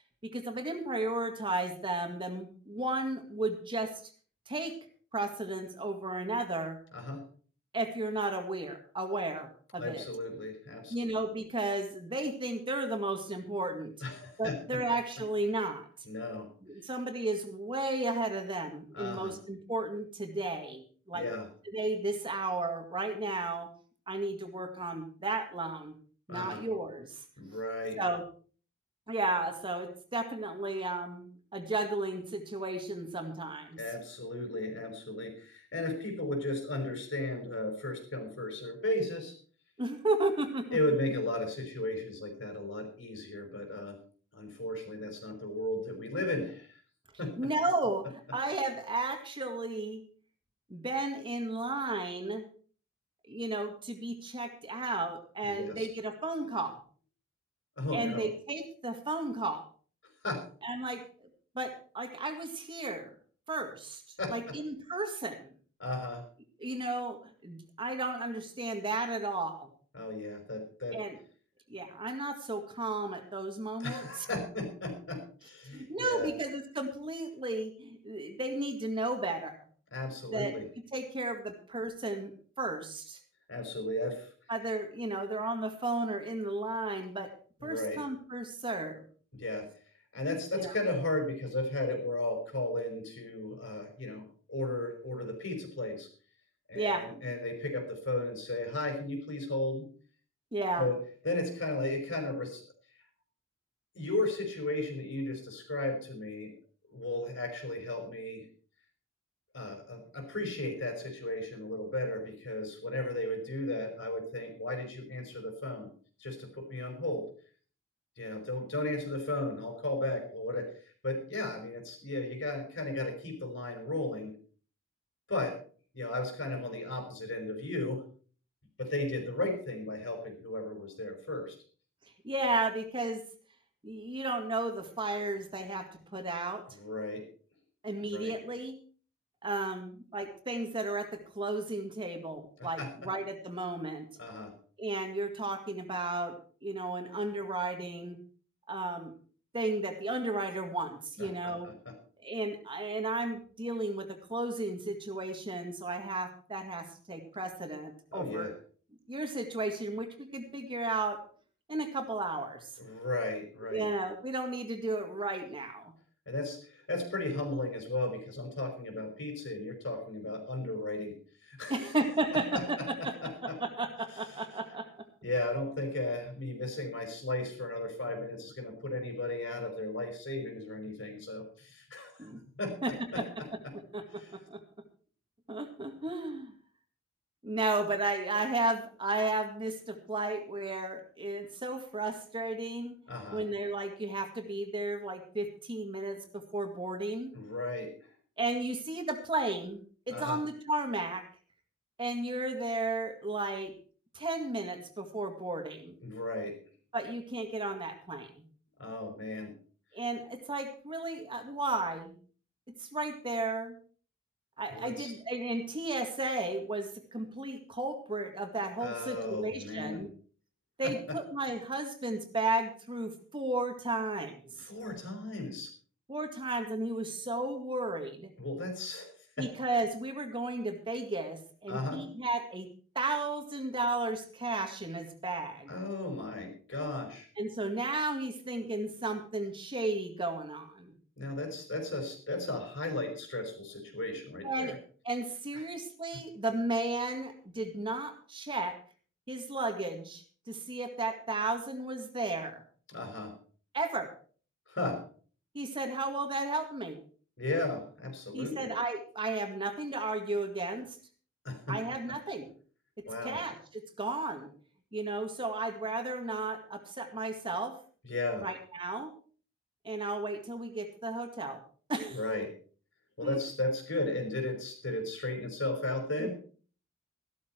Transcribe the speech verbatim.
Because if I didn't prioritize them, then one would just take precedence over another Uh-huh. if you're not aware aware of it. Absolutely, You know, absolutely. because they think they're the most important, but they're actually not. No. Somebody is way ahead of them in most Uh-huh. important today. Like, Yeah. today, this hour, right now, I need to work on that loan, not Uh-huh. yours. Right. So, yeah, so it's definitely, um, a juggling situation sometimes. Absolutely, absolutely. And if people would just understand, uh, first come, first served basis it would make a lot of situations like that a lot easier, but, uh, unfortunately, that's not the world that we live in. No, I have actually been in line, you know, to be checked out, and Yes. they get a phone call, Oh, and no. they take the phone call. And I'm like, "But, like, I was here first, like, in person." Uh-huh. Y you know, d I don't understand that at all. Oh, yeah, that that And yeah, I'm not so calm at those moments. No, Yeah. because it's completely th they need to know better, that Absolutely. you take care of the person first. Absolutely, I've Either, you know, they're on the phone or in the line, but first Right. come, first serve. Yeah, and that's that's Yeah. kinda hard because I've had it where I'll call in to, uh, you know, order order the pizza place, and Yeah. and they pick up the phone and say, "Hi, can you please hold?" So, Yeah. then it's kinda like it kinda res your situation that you just described to me will actually help me, uh, a appreciate that situation a little better because whenever they would do that, I would think, "Why did you answer the phone? Just to put me on hold?" You know, "Don't don't answer the phone, I'll call back." Well, what I but, yeah, I mean, it's yeah, you gotta kinda gotta keep the line rolling, but, you know, I was kind of on the opposite end of you, but they did the right thing by helping whoever was there first. Yeah, because y you don't know the fires they have to put out Right. Right. immediately, um, like, things that are at the closing table, like, right at the moment, Uh-huh. and you're talking about, you know, an underwriting, um, thing that the underwriter wants, you know, and I and I'm dealing with a closing situation, so I have that has to take precedent Oh, yeah. over your situation, which we could figure out in a couple hours. Right, right. Yeah, we don't need to do it right now. And that's that's pretty humbling as well because I'm talking about pizza and you're talking about underwriting. Yeah, I don't think, uh, me missing my slice for another five minutes is gonna put anybody out of their life savings or anything, so No, but I I have I have missed a flight where it's so frustrating Uh-huh. when they're like, you have to be there, like, fifteen minutes before boarding, Right. and you see the plane, it's on Uh-huh. the tarmac, and you're there, like, ten minutes before boarding, Right. but you can't get on that plane. Oh, man. And it's like, "Really? Uh, why? It's right there." I Well, I did that's and and TSA was the complete culprit of that whole Oh, man. situation. They put my husband's bag through four times. four times? four times, and he was so worried Well, that's because we were going to Vegas, and Uh-huh. he had a thousand dollars cash in his bag. Oh my gosh. And so now he's thinking something shady going on. Now that's that's a s that's a highlight stressful situation right And there. and seriously, the man did not check his luggage to see if that thousand was there. Uh-huh. Ever. Huh. He said, "How will that help me?" Yeah, He said, absolutely. "I I have nothing to argue against. I have nothing. It's Wow. cash, it's gone, you know, so I'd rather not upset myself Yeah. right now, and I'll wait till we get to the hotel." Right. Well, that's that's good, and did it s did it straighten itself out then?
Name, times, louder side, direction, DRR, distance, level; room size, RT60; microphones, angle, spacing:
voice 1, 0.2-4.0 4.5-4.8 5.1-6.8 7.7-10.0 10.9-13.9 14.4-15.9 16.6-21.3 21.7-23.7 24.1-25.9 26.3-27.2 28.0-28.2 29.1-33.8 39.8-40.8 47.4-50.0 50.7-52.5 53.3-56.8 57.9-59.7 60.6-61.0 61.6-63.1 63.5-64.0 64.3-65.5 66.6-69.7 70.9-71.2 71.7-74.3 75.7-79.6 80.3-80.5 80.9-82.3 82.6-83.2 84.5-87.3 87.6-89.1 90.5-90.7 96.7-97.1 100.5-100.9 132.2-133.2 133.8-136.7 137.8-138.8 139.4-144.1 144.8-146.4 146.6-148.2 148.7-149.1 149.5-151.7 152.2-158.5 159.1-161.2 161.7-162.7 163.7-165.9 171.7-175.0 182.2-182.4 182.8-183.3 183.9-184.6 185.5-186.5 187.4-193.0 193.3-197.4 198.4-201.3 202.0-203.7 204.1-206.0 206.9-208.5 209.9-212.2 212.8-213.8 214.6-220.1 220.8-224.3 226.1-228.3 229.4-232.7 233.0-235.7 237.4-241.0 244.4-244.7 245.1-248.8 249.3-252.6 253.7-254.1 255.5-257.0 258.3-261.0 261.7-262.5 263.2-264.5 264.9-267.8 268.4-269.1 269.8-271.6 271.9-272.3 273.2-273.4 276.2-276.3, right 2 dB, 25° right, 6 dB, 1.9 m, -34 dB
voice 2, 6.9-7.2 9.8-10.9 14.0-14.6 16.0-16.5 18.9-19.4 21.1-21.5 26.3-26.6 27.4-28.0 33.8-39.4 40.7-44.0 44.3-46.8 47.2-47.3 55.4-55.9 57.8-58.3 60.2-60.5 64.2-64.6 65.8-66.2 69.9-71.0 73.8-76.3 79.9-80.7 83.5-84.3 87.6-88.0 89.3-89.7 90.1-96.1 96.7-99.9 100.8-102.6 104.0-106.5 106.9-108.4 109.5-115.9 116.2-117.3 118.2-120.7 121.0-124.3 125.3-125.6 125.9-128.0 128.8-131.6 136.8-137.2 138.0-138.3 142.6-142.9 144.2-144.5 151.2-151.9 158.1-158.5 162.8-163.9 166.3-171.1 171.4-171.9 172.5-173.6 175.2-182.3 182.6-183.2 183.6-183.7 193.1-193.4 197.3-197.9 200.1-200.4 206.0-206.6 208.8-209.5 214.7-215.1 218.8-220.0 220.8-221.2 224.6-225.7 228.4-229.5 231.7-232.1 235.7-237.3 241.2-244.8 246.1-246.2 252.9-253.3 254.7-255.0 257.4-258.7 261.4-261.8 263.1-263.4 268.0-268.5 272.1-272.5 273.2-276.3, left 2 dB, 75° left, 5 dB, 5.2 m, -35 dB
15.0 x 12.5 x 4.5 m, 0.41 s
head